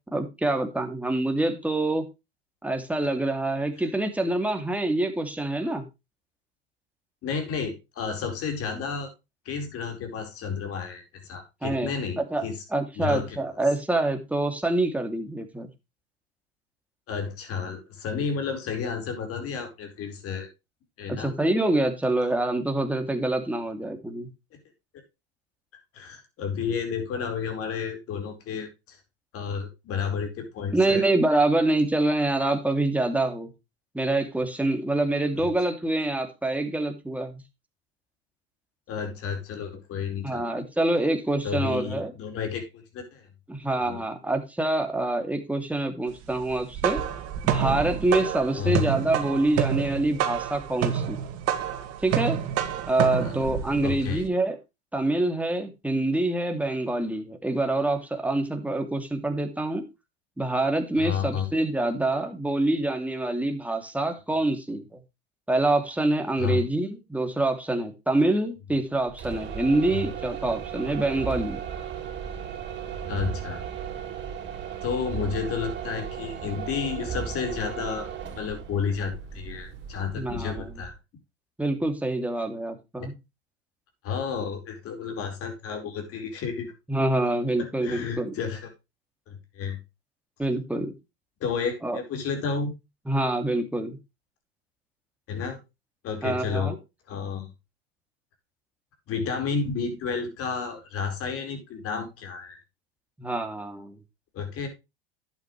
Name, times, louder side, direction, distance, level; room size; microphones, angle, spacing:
voice 1, 0.1-2.1 2.6-5.8 11.6-15.7 21.1-24.3 30.7-33.5 33.9-37.4 40.2-42.1 43.5-47.0 47.4-51.2 52.0-52.4 52.9-54.6 54.9-59.8 60.4-65.0 65.5-71.6 80.1-80.7 81.6-83.1 86.9-88.4 90.4-90.9 91.8-92.0 93.1-94.0 96.2-96.7 103.2-104.0, right 2 dB, 5° right, 2.7 m, -26 dB
voice 2, 7.2-9.1 9.4-12.6 13.0-13.3 17.1-20.5 21.0-21.3 24.5-24.6 25.9-29.0 29.3-31.0 38.9-40.5 41.4-43.3 43.8-44.0 48.6-48.8 53.2-53.4 53.8-54.2 61.0-61.5 66.4-66.6 69.9-70.1 73.1-73.6 74.8-78.1 78.4-80.9 83.0-83.1 84.0-86.7 87.6-88.7 89.3-89.8 91.4-92.7 95.3-95.6 96.0-96.8 97.1-97.5 99.1-102.6 104.3-104.7, left 6 dB, 45° left, 4.6 m, -31 dB
sound 1, 46.5-54.2, right 9 dB, 55° right, 2.4 m, -28 dB
sound 2, 69.1-81.0, right 8 dB, 40° right, 4.8 m, -36 dB
11.5 x 9.0 x 3.2 m
hypercardioid pair, 90°, 31 cm